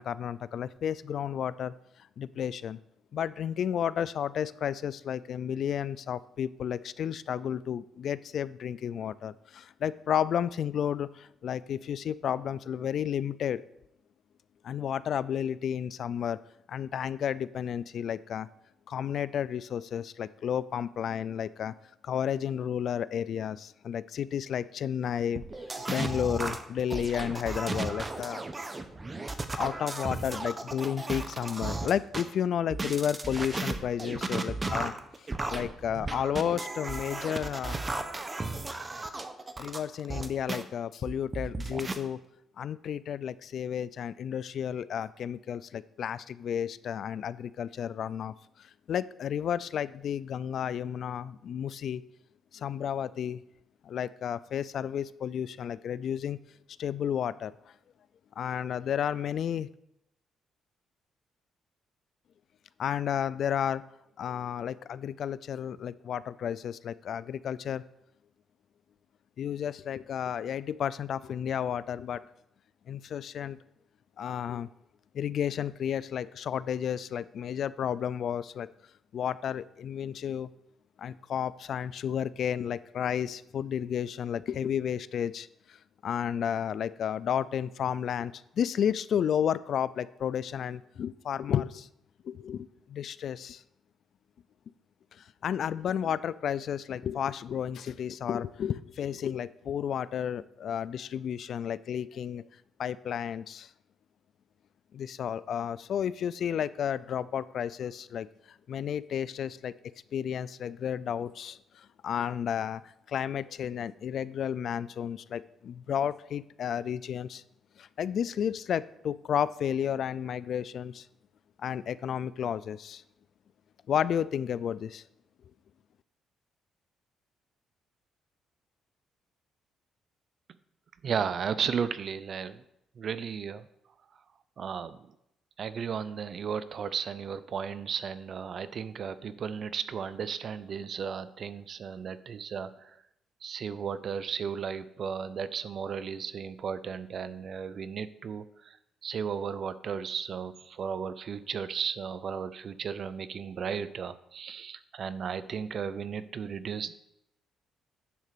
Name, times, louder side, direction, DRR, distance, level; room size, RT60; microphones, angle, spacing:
voice 1, 0.0-1.7 2.2-2.8 3.1-13.6 14.6-16.4 16.7-18.5 18.9-21.7 22.0-25.4 25.7-28.4 29.2-34.9 35.5-37.8 39.6-42.2 42.6-48.3 48.6-52.0 52.5-53.4 53.8-56.4 56.8-57.5 58.4-59.7 62.8-63.8 64.2-67.8 69.4-72.3 72.9-73.6 74.2-74.7 75.1-78.7 79.1-80.5 81.0-85.8 86.0-91.9 92.2-93.6 95.2-102.4 102.8-103.7 104.9-108.3 108.7-109.7 110.1-112.8 113.1-117.4 117.8-121.1 121.6-123.0 123.9-125.0, left 9 dB, 65° left, 17 dB, 0.3 m, -32 dB
sound 1, 25.4-32.2 32.7-40.6 41.1-42.0, right 2 dB, 25° right, 0.9 m, -35 dB
voice 2, 131.0-132.6 133.0-133.7 134.6-135.1 135.6-143.0 143.4-148.8 149.0-156.9, right 7 dB, 55° right, 14 dB, 0.5 m, -35 dB
10.0 x 4.1 x 6.7 m, 0.81 s
cardioid pair, 90°, 0 cm